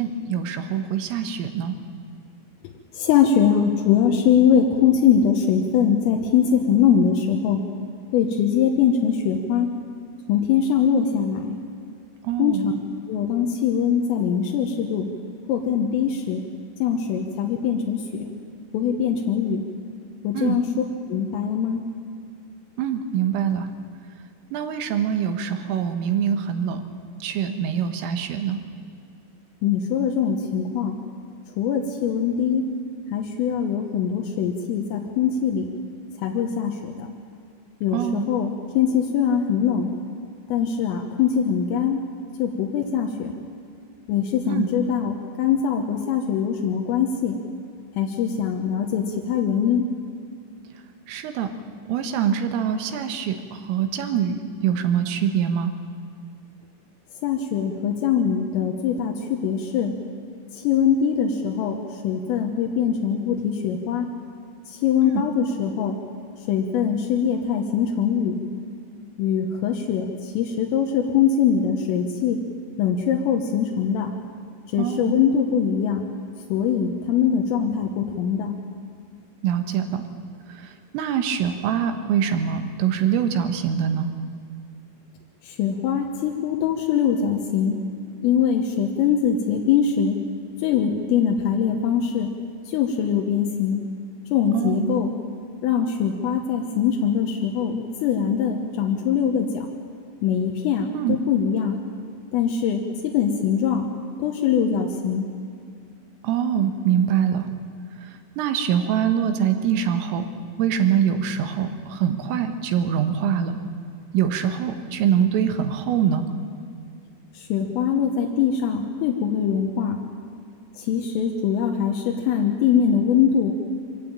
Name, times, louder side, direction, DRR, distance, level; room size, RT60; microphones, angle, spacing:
voice 1, 0.0-1.8 12.2-12.6 20.3-20.6 22.8-23.7 24.5-26.8 27.2-28.6 37.9-38.3 44.5-44.7 51.1-51.5 51.9-55.7 65.0-65.3 74.8-75.2 79.4-80.1 80.5-84.1 94.5-94.9 100.9-101.2 106.2-107.5 108.0-110.3 110.6-113.6 114.1-116.3, right 8 dB, 90° right, 7 dB, 4.0 m, -24 dB
voice 2, 3.0-7.6 8.1-9.7 10.3-11.6 12.4-12.7 13.1-15.1 15.5-16.4 16.8-18.3 18.7-19.6 20.2-20.7 21.1-21.8 29.6-31.0 31.6-32.6 33.1-35.7 36.2-37.1 37.8-39.9 40.5-42.0 42.4-43.4 44.1-47.4 48.0-49.9 57.2-59.9 60.6-61.8 62.0-64.1 64.7-66.0 66.5-68.4 69.2-72.4 72.8-74.1 74.7-76.0 76.5-78.6 85.5-87.8 88.2-90.2 90.6-92.3 92.7-93.8 94.3-95.1 95.6-99.7 100.2-101.8 102.3-103.9 104.2-105.3 117.5-120.0 120.8-123.5, left 7 dB, 85° left, 1 dB, 3.9 m, -22 dB
24.5 x 16.5 x 8.9 m, 2.4 s
omnidirectional pair, 5.7 m